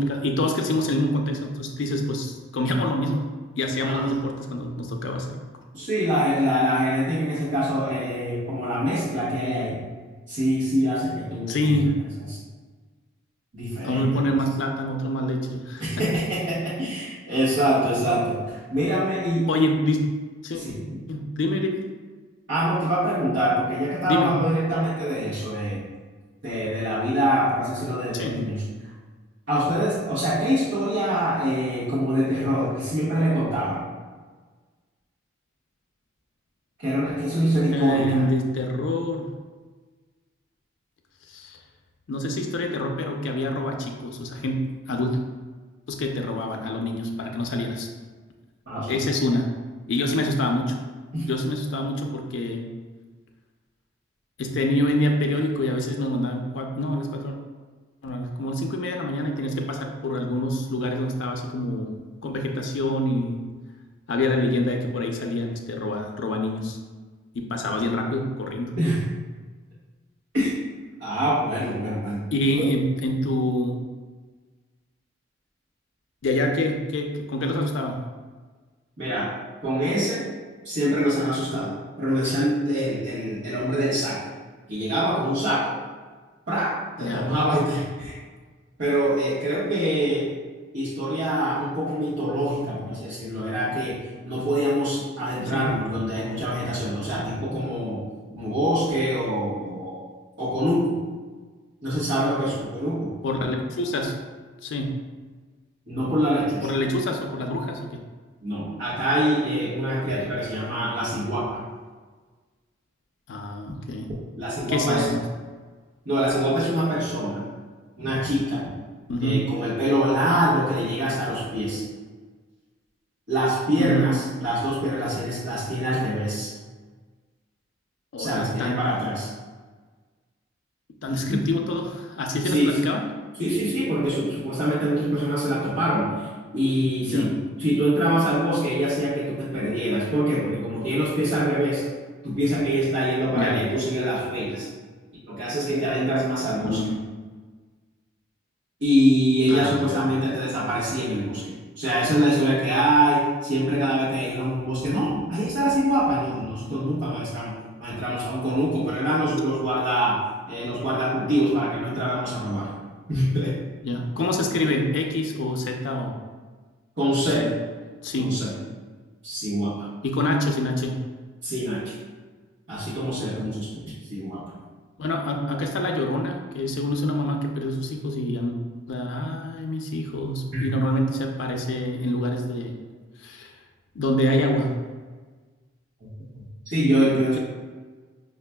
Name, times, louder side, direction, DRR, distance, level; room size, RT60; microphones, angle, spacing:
voice 1, 0.0-3.2 3.6-5.4 11.5-11.9 13.8-16.1 19.5-20.1 20.4-20.6 21.1-21.8 24.1-24.4 28.1-28.4 37.7-39.3 41.3-41.6 42.1-45.2 45.9-47.9 48.9-49.5 49.9-50.8 51.3-52.7 54.4-57.4 58.0-61.9 62.2-63.5 64.1-66.8 67.3-68.8 72.3-73.9 76.2-78.0 87.0-87.3 95.5-95.7 103.2-104.2 104.6-104.9 106.6-107.9 113.3-114.1 114.7-115.2 119.1-119.5 123.8-124.1 128.1-128.8 131.0-133.0 137.1-137.3 143.3-143.6 146.6-147.0 149.5-150.1 160.6-160.8 163.8-166.2 167.4-167.5 168.0-168.3 170.0-171.0 173.2-173.5 175.0-178.6 178.9-182.8 183.2-183.5 184.0-184.8 186.8-187.4, left 1 dB, 80° left, 3 dB, 0.4 m, -26 dB
voice 2, 5.7-9.8 10.3-11.7 12.3-12.4 13.5-14.2 15.8-19.5 20.6-20.8 22.5-25.8 26.4-28.6 29.5-33.9 36.8-38.2 48.7-49.0 51.1-51.3 68.7-69.0 70.3-70.5 71.0-72.2 72.6-72.7 79.0-79.3 79.6-80.3 80.6-84.3 84.7-85.8 86.5-88.2 88.8-90.3 90.7-98.0 98.3-100.0 100.4-101.0 101.8-103.1 105.9-106.7 108.4-111.6 114.4-115.1 116.0-117.4 118.0-118.7 119.2-121.8 123.3-126.5 128.2-129.3 131.1-131.4 132.4-132.8 133.4-136.3 136.5-141.9 142.2-144.7 145.2-146.8 148.8-160.2 160.5-162.7 163.1-163.6 167.0-167.5 168.2-168.5 169.2-169.9 171.4-171.9 172.7-174.4 180.5-180.6 186.0-187.4, equal, 70° right, -11 dB, 1.1 m, -24 dB
5.6 x 2.4 x 2.2 m, 1.4 s
head